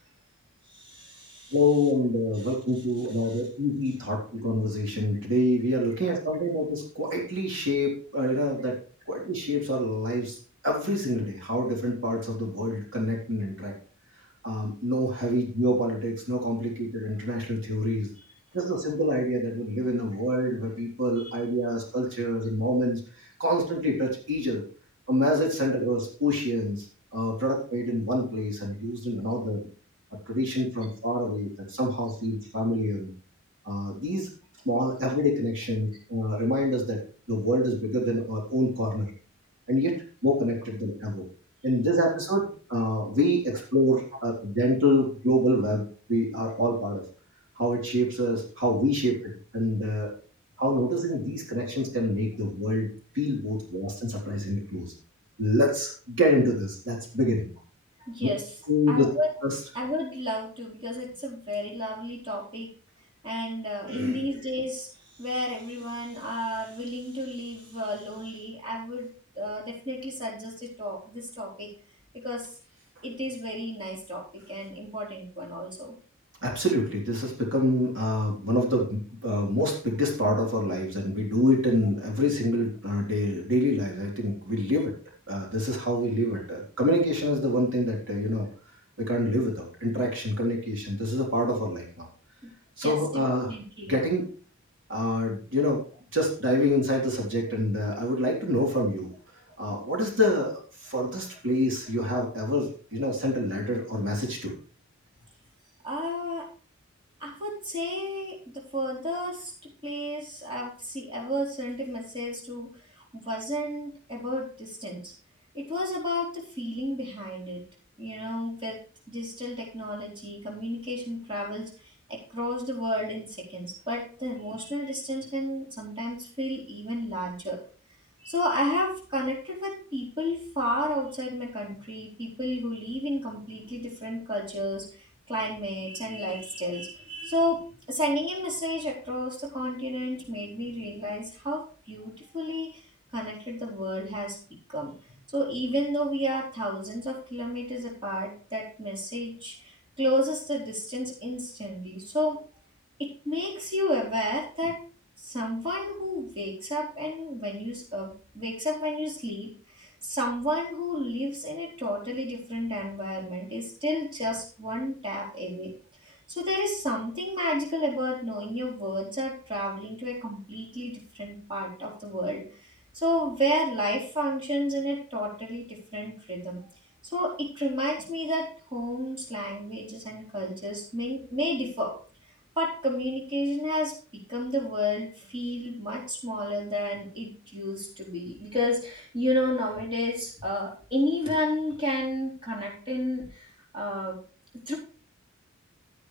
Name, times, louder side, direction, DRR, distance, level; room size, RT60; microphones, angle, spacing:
voice 1, 0.7-1.5 21.2-21.3 58.0-58.4 58.9-59.3 59.7-62.7 63.2-64.9 65.2-69.1 69.3-71.7 72.1-72.5 73.0-75.9 92.4-92.5 92.8-93.9 105.8-106.4 107.2-112.7 113.1-115.1 115.5-117.6 118.0-118.8 119.1-121.7 122.1-127.6 128.2-137.6 137.9-142.8 143.1-144.4 144.7-144.9 145.3-152.4 153.0-154.8 155.2-165.7 166.0-172.4 172.9-176.6 177.1-181.9 182.6-193.5 193.7-194.2 194.7-194.8, equal, 25° right, -3 dB, 4.3 m, -31 dB
voice 2, 1.5-8.7 9.1-10.4 10.6-13.7 14.4-18.1 18.5-23.0 23.4-24.6 25.1-26.9 27.1-29.7 30.3-33.1 33.6-34.3 34.6-37.0 37.3-39.1 39.7-39.9 40.2-41.2 41.6-45.8 46.1-47.0 47.6-50.1 50.6-54.9 55.4-57.5 58.2-58.3 58.7-59.0 59.4-59.6 63.8-64.2 76.4-84.9 85.3-88.5 89.0-92.1 92.8-93.5 93.9-94.2 94.9-95.8 96.1-99.1 99.6-104.5, left 1 dB, 65° right, -1 dB, 3.8 m, -26 dB
13.0 x 10.0 x 3.3 m, 0.39 s
head